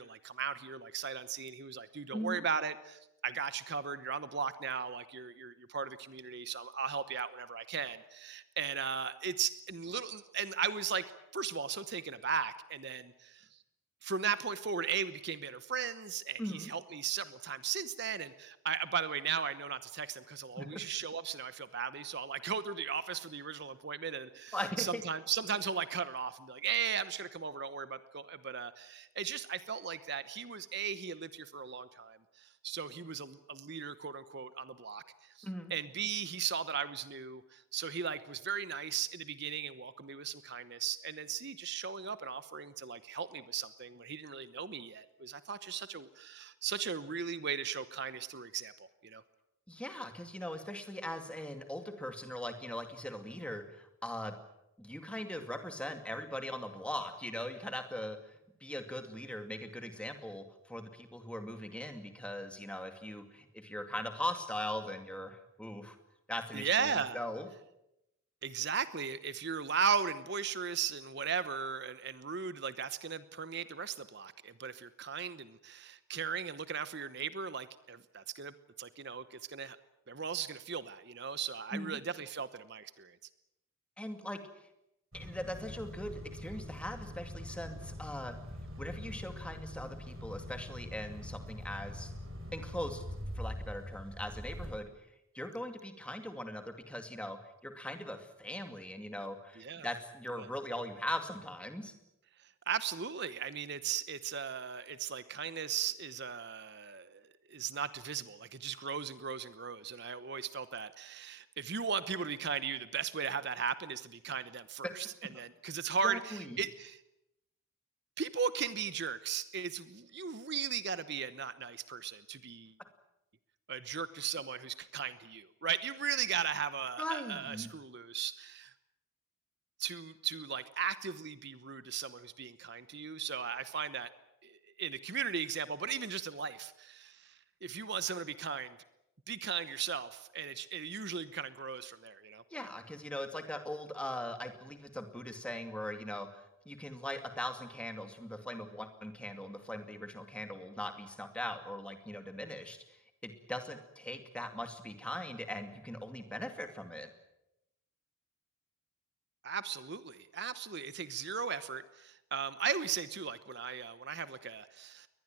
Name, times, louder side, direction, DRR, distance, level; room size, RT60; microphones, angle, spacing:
voice 1, 0.0-11.0 11.3-13.5 14.0-49.2 66.5-67.2 68.4-79.8 80.1-83.2 99.6-99.9 100.3-100.5 102.7-107.2 107.5-115.1 115.4-117.0 118.2-122.7 123.7-128.7 129.8-134.1 134.4-137.3 137.6-138.8 139.3-142.4 159.4-165.1, right 7 dB, 55° right, 14 dB, 1.0 m, -37 dB
voice 2, 2.1-2.5 16.4-16.7 20.6-20.8 24.5-25.0 35.4-35.7 49.7-54.3 54.8-58.2 58.6-66.0 66.3-67.5 81.7-82.0 84.0-84.4 85.1-88.4 88.8-92.1 92.5-93.0 93.4-94.9 95.3-101.9 116.0-116.7 127.0-127.7 142.5-157.1, left 1 dB, 5° left, 6 dB, 2.3 m, -40 dB
sound 1, 85.1-94.7, left 1 dB, 75° right, 5.9 m, -44 dB
23.0 x 19.5 x 9.1 m, 0.85 s
head